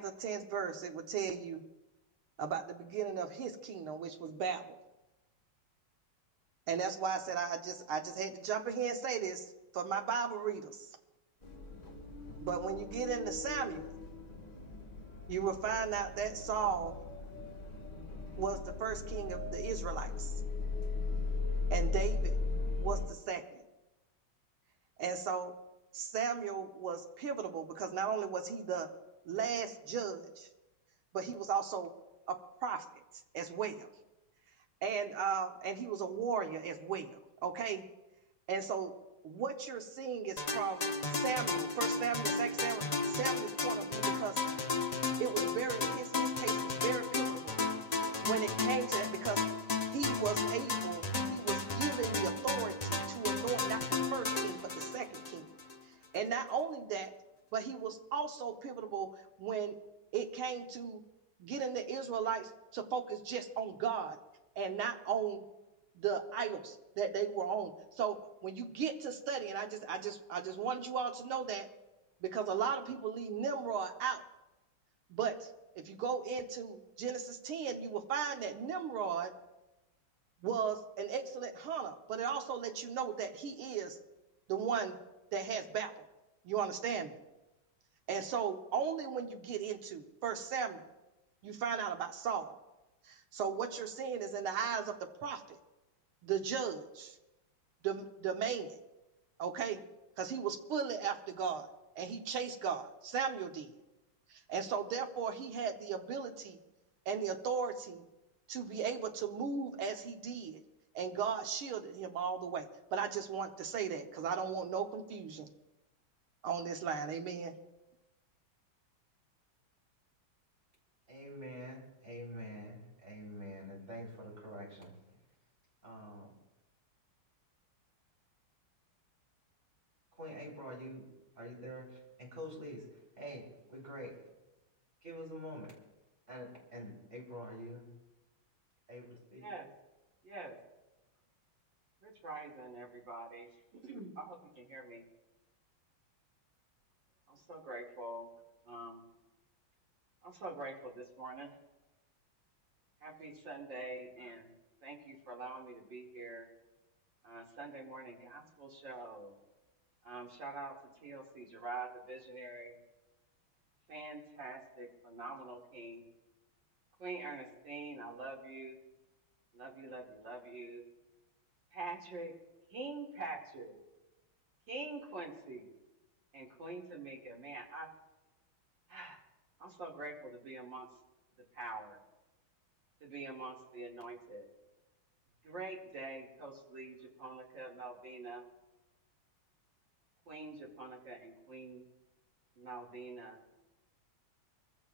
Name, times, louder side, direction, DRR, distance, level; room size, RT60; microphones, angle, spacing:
voice 1, 0.0-1.6 2.4-4.8 6.7-9.5 9.7-10.9 12.4-13.9 15.3-17.0 18.4-20.3 21.7-22.4 22.8-23.6 25.0-25.5 25.9-28.9 29.3-30.5 31.1-31.9 32.3-32.4 32.6-32.8 33.3-33.9 34.8-37.8 38.5-38.9 39.2-44.4 45.2-47.6 48.2-49.4 49.9-51.0 51.3-53.8 54.1-55.5 56.1-57.1 57.5-59.1 59.4-59.7 60.1-61.0 61.4-64.2 64.6-65.4 66.0-68.2 68.4-71.7 72.2-74.2 75.1-79.3 80.4-84.0 84.5-85.0 85.3-86.1 86.4-87.2 88.1-90.9 91.4-92.5 93.1-95.0 95.2-95.6 96.2-97.2 97.8-98.8 99.4-99.8 100.2-101.7 102.0-103.7 104.3-106.6 107.1-108.1 108.5-110.6 111.0-115.5 116.4-117.5, right 7 dB, 90° right, 4 dB, 2.0 m, -36 dB
sound 1, 11.4-23.1, left 3 dB, 25° left, 1.9 m, -37 dB
sound 2, 40.4-55.8, left 4 dB, 85° left, 0.3 m, -34 dB
voice 2, 121.1-125.2 125.8-126.3 130.1-134.3 135.0-135.8 136.3-137.9 138.9-139.5, equal, 35° right, -3 dB, 4.3 m, -47 dB
voice 3, 139.4-139.7 140.2-140.6 142.0-145.0 147.3-148.3 148.6-149.0 150.2-151.5 153.0-154.5 154.8-156.5 157.2-159.3 160.0-160.7 161.0-162.8 163.9-166.0 167.0-168.8 169.5-170.8 171.7-172.3 172.7-173.8 174.7-175.7 176.3-177.9 178.9-179.2 179.6-180.9 181.5-182.0 183.0-184.5 185.4-188.4 190.3-191.8 192.6-193.4, right 2 dB, 65° right, -2 dB, 3.0 m, -46 dB
25.0 x 15.0 x 2.5 m, 1.0 s
omnidirectional pair, 2.3 m